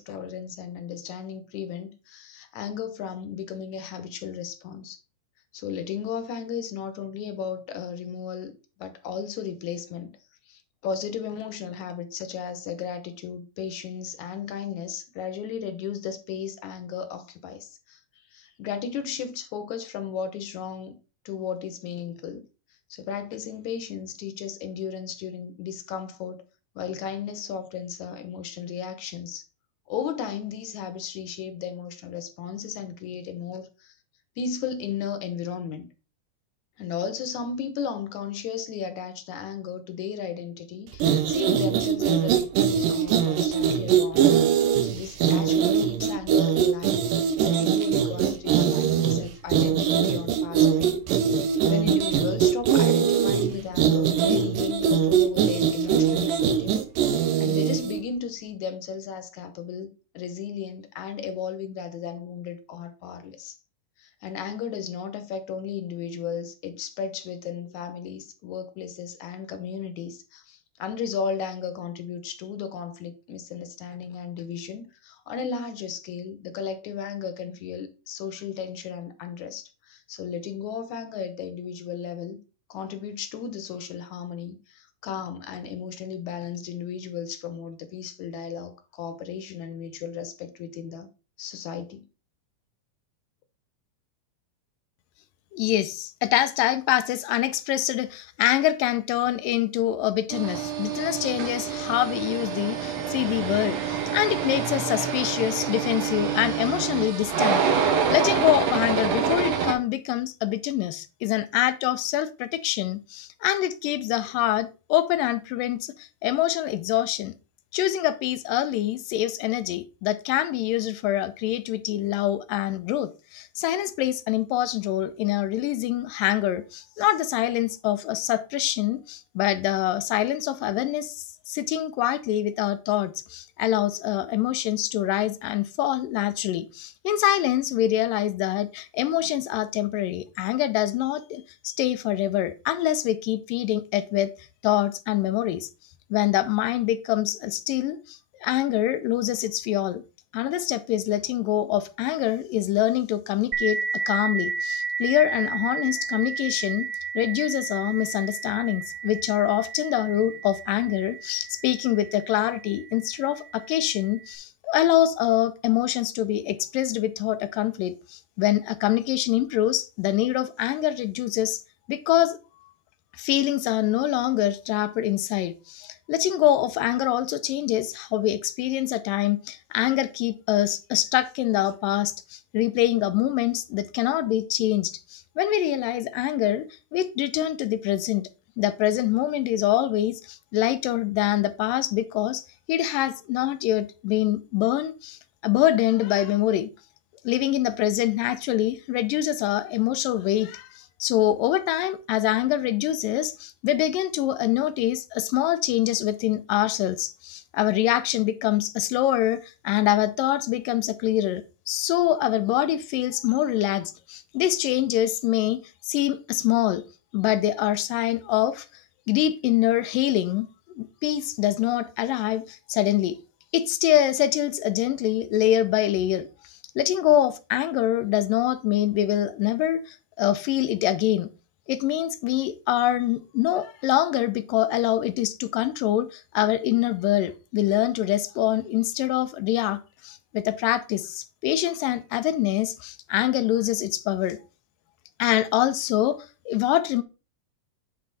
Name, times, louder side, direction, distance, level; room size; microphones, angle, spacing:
voice 1, 0.0-5.0 5.5-8.5 8.8-10.1 10.5-18.0 18.3-20.9 21.3-22.4 22.9-26.4 26.8-29.4 29.9-33.9 34.4-35.9 36.8-44.3 44.8-47.0 47.4-51.0 51.7-56.8 57.1-63.6 64.0-82.4 82.7-91.1 91.4-92.0, left 7 dB, 70° left, 2.1 m, -35 dB
sound 1, 40.9-58.0, right 8 dB, 80° right, 2.6 m, -22 dB
voice 2, 95.5-107.6 108.1-117.3 117.7-144.3 144.6-145.7 146.1-150.0 150.3-153.8 154.1-156.9 157.2-171.6 171.9-172.4 173.2-188.3 188.6-192.4 192.7-196.7 197.2-216.8 217.1-218.7 219.1-223.2 223.5-226.3 226.8-231.3 231.7-244.4 245.2-247.0, left 14 dB, 85° left, 2.3 m, -25 dB
sound 2, 100.3-109.7, right 7 dB, 60° right, 2.1 m, -27 dB
sound 3, 153.5-162.8, right 5 dB, 15° right, 1.3 m, -32 dB
9.4 x 4.3 x 4.0 m
omnidirectional pair, 3.9 m